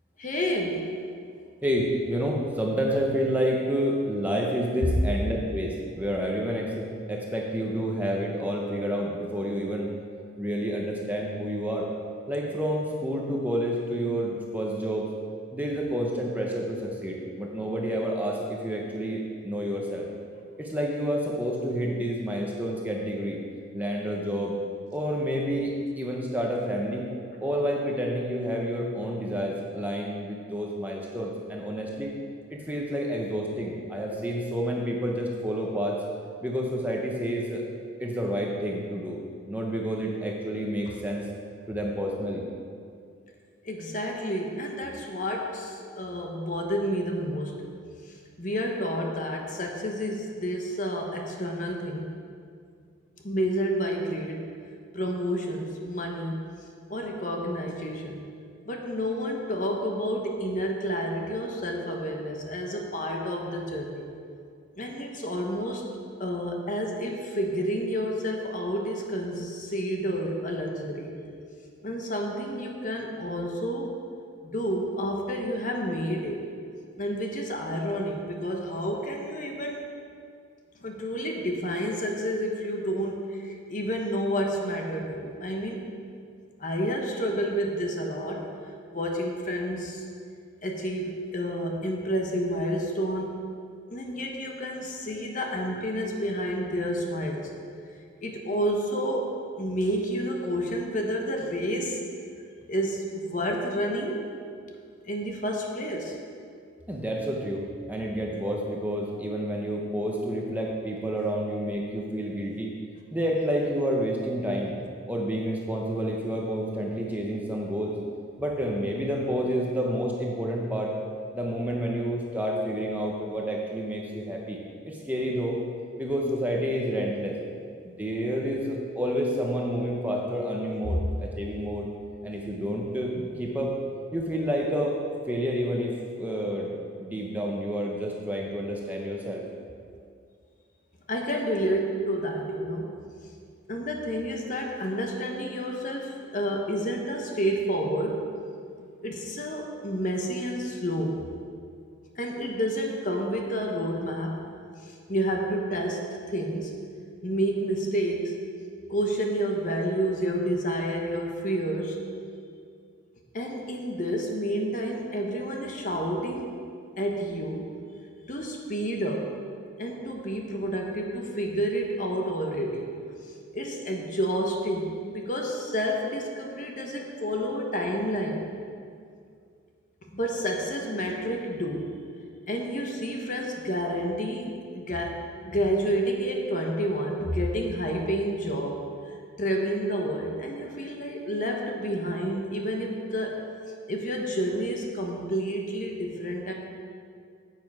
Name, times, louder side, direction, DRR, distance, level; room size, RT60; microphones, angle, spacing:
voice 1, 0.2-0.9 43.6-47.7 48.4-52.1 53.2-54.5 54.9-56.4 56.9-58.2 58.6-64.1 64.8-65.9 66.2-71.2 71.8-73.9 74.4-76.4 77.0-79.8 80.8-85.9 86.6-88.5 88.9-90.0 90.6-93.3 93.9-97.5 98.2-102.0 102.7-104.2 105.0-106.2 133.3-133.4 141.1-142.9 143.7-148.3 148.8-151.2 152.2-154.4 154.8-156.7 157.2-158.4 158.9-162.0 163.3-166.6 167.0-167.7 168.2-169.3 169.8-172.9 173.5-178.5 180.1-181.9 182.5-193.5 193.9-196.5, equal, 40° left, 1 dB, 1.0 m, -30 dB
voice 2, 1.6-9.9 10.4-11.9 12.3-15.1 15.5-20.1 20.6-23.4 23.7-24.6 24.9-27.1 27.4-32.1 32.5-36.0 36.4-37.6 38.0-39.2 39.5-41.3 41.7-42.4 106.9-112.7 113.1-114.7 115.1-118.0 118.4-120.9 121.3-124.6 124.9-125.6 126.0-127.4 127.8-131.9 132.2-133.7 134.1-135.0 135.3-136.7 137.0-139.4 142.6-142.7, equal, 10° right, -1 dB, 0.8 m, -29 dB
9.2 x 7.6 x 4.7 m, 2.3 s
head